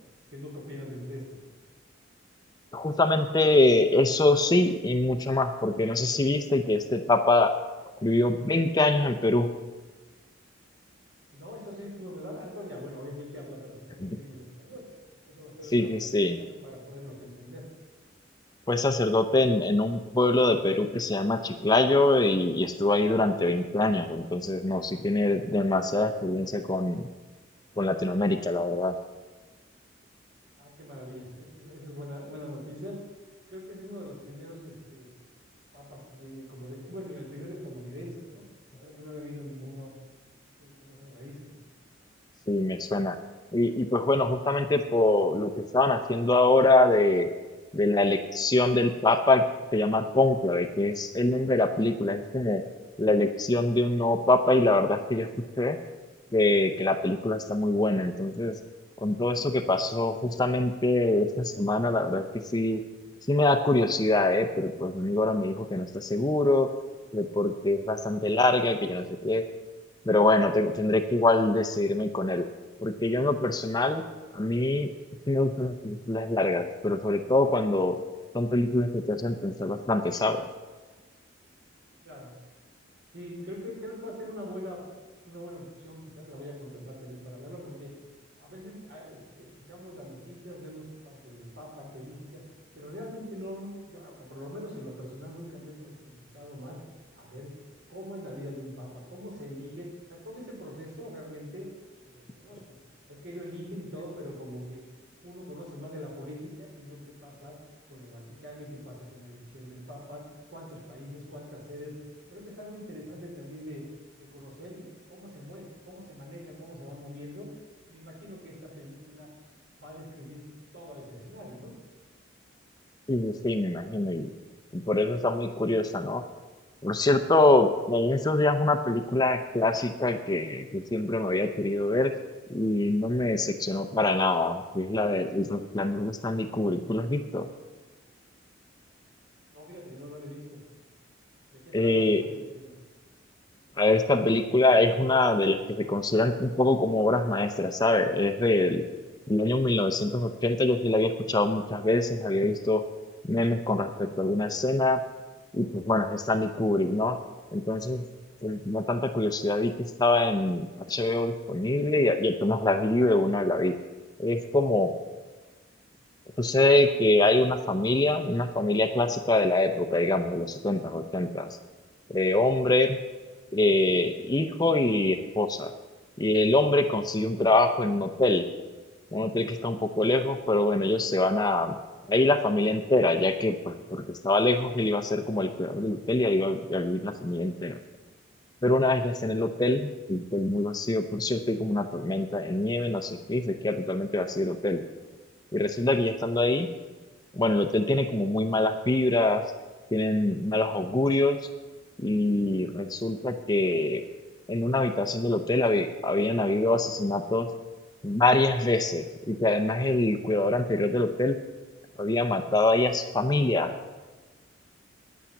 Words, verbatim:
¿Qué es lo que opinas de esto? Justamente eso sí y mucho más, porque no sé si viste que este papa vivió veinte años en Perú. No, eso sí no me da la historia. Bueno, obviamente habla perfectamente el español. Eso va a ser Sí, sí, bastante sí. importante para podernos entender. Fue sacerdote en, en un pueblo de Perú que se llama Chiclayo y, y estuvo ahí durante veinte años. Entonces, no, sí tiene demasiada experiencia con, con Latinoamérica, la verdad. Ah, qué maravilla. Esa esa es buena, buena noticia. Creo que es uno de los primeros este, papas que viene como de, bueno, y el primero estadounidense, ¿no? No, no había habido ninguno en, en otro país. Sí, me suena. Y, y pues bueno, justamente por lo que estaban haciendo ahora de, de la elección del Papa, se llama cónclave, que es el nombre de la película, es como la elección de un nuevo Papa y la verdad es que yo escuché que, que la película está muy buena. Entonces, con todo esto que pasó justamente esta semana, la verdad es que sí, sí me da curiosidad, ¿eh? Pero pues mi amigo ahora me dijo que no está seguro, que porque es bastante larga, que yo no sé qué. Pero bueno, te- tendré que igual decidirme con él. Porque yo en lo personal, a mí sí me gustan las películas largas, pero sobre todo cuando son películas que te hacen pensar bastante, ¿sabes? Claro. Sí, creo que, creo que va a ser una buena, una buena opción. Quizás la voy a contratar también para verlo, porque a veces ah, este, escuchamos las noticias, vemos parte del Papa que inicia, pero realmente no, yo, por lo menos en lo personal, nunca me he profundizado más a ver cómo es la vida de un Papa, cómo se elige, o sea, todo ese proceso realmente lo desconozco. Sé que ellos eligen y todo, pero como que uno conoce más de la política y lo que pasa con el Vaticano y qué pasa con la elección del Papa, cuántos países, cuántas sedes. Creo que es algo interesante también de, de conocer cómo se mueve, cómo se maneja, cómo se va moviendo. Y me imagino que esta película va a describir todo ese escenario, ¿no? Sí, sí, sí, me imagino. Y, y por eso está muy curiosa, ¿no? Por cierto, en estos días una película clásica que, que siempre me había querido ver y no me decepcionó para nada, que es la de El Resplandor de Stanley Kubrick. ¿Tú lo has visto? No, fíjate, no lo he visto. ¿De qué trata esta Eh, película? A ver, esta película es una de las que se consideran un poco como obras maestras, ¿sabes? Es del, del año mil novecientos ochenta, yo sí la había escuchado muchas veces, había visto memes con respecto a alguna escena, y pues bueno, es Stanley Kubrick, ¿no? Entonces, con tanta curiosidad vi que estaba en H B O disponible y, y apenas la vi de una la vi. Es como, sucede que hay una familia, una familia clásica de la época, digamos, de los setenta, ochenta, eh, hombre, eh, hijo y esposa. Y el hombre consigue un trabajo en un hotel, un hotel que está un poco lejos, pero bueno, ellos se van a, ahí la familia entera, ya que pues porque estaba lejos, él iba a ser como el cuidador del hotel y ahí iba a vivir la familia entera. Pero una vez ya está en el hotel, el hotel muy vacío, por cierto, hay como una tormenta de nieve, no sé qué, y se queda totalmente vacío el hotel. Y resulta que ya estando ahí, bueno, el hotel tiene como muy malas vibras, tienen malos augurios, y resulta que en una habitación del hotel habí- habían habido asesinatos varias veces, y que además el cuidador anterior del hotel había matado ahí a su familia.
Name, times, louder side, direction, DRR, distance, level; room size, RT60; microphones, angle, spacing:
voice 1, 0.3-1.4 11.3-14.9 15.3-17.7 30.6-33.0 33.5-35.1 35.7-38.4 38.8-39.9 40.6-41.5 82.0-82.3 83.1-84.8 85.2-87.9 88.4-92.4 92.7-96.8 97.1-97.6 97.9-101.7 102.0-102.7 103.1-104.8 105.2-107.6 107.9-112.0 112.3-113.8 114.2-117.5 117.9-119.3 119.8-120.5 120.7-121.7 139.5-140.6 141.5-142.7, equal, 70° right, -2 dB, 4.4 m, -43 dB
voice 2, 2.7-7.5 8.0-9.5 14.0-14.2 15.7-16.4 18.7-27.1 27.8-28.9 42.5-43.2 43.5-47.3 47.7-49.5 49.7-52.6 53.0-55.3 55.6-55.8 56.3-58.6 59.0-62.8 63.3-66.7 67.1-69.4 70.1-72.4 72.8-74.0 74.3-74.9 75.3-78.0 78.3-80.5 123.1-124.3 124.7-126.2 126.8-132.1 132.5-137.5 141.7-142.2 143.8-148.8 149.3-152.8 153.2-155.0 155.5-157.2 157.5-158.0 158.4-163.7 164.2-164.9 166.4-171.5 172.1-173.0 173.5-175.7 176.2-178.5 179.1-181.8 182.1-187.8 188.6-194.8 195.5-196.7 197.3-199.4 199.9-201.4 202.0-204.0 204.5-207.5 208.0-211.4 212.0-213.7, left 2 dB, 20° left, 7 dB, 0.6 m, -24 dB
10.5 x 8.7 x 7.1 m, 1.3 s
head